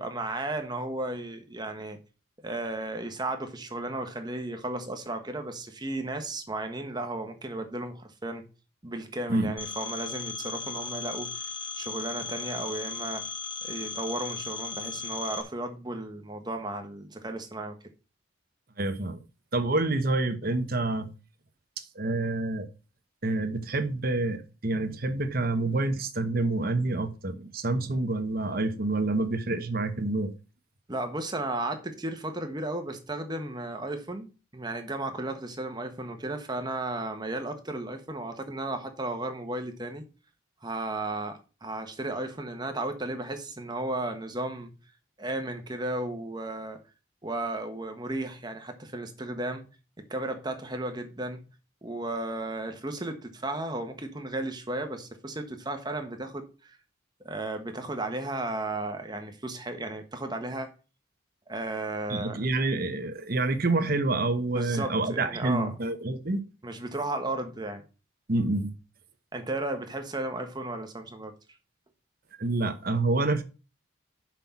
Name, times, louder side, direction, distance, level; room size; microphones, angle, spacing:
voice 1, 0.0-2.0 2.4-8.4 8.8-13.3 13.6-17.8 30.9-40.1 40.6-44.7 45.2-46.8 47.2-51.5 51.8-56.8 57.2-60.7 61.5-62.4 64.5-65.7 66.6-67.8 69.3-71.3, right 2 dB, 20° right, 1.2 m, -34 dB
Telephone, 9.6-15.4, left 5 dB, 25° left, 1.9 m, -37 dB
voice 2, 18.8-19.2 19.5-21.1 21.9-22.7 23.2-30.3 62.1-66.4 68.3-68.7 72.4-73.4, right 2 dB, 45° right, 1.0 m, -27 dB
5.9 x 5.9 x 7.1 m
head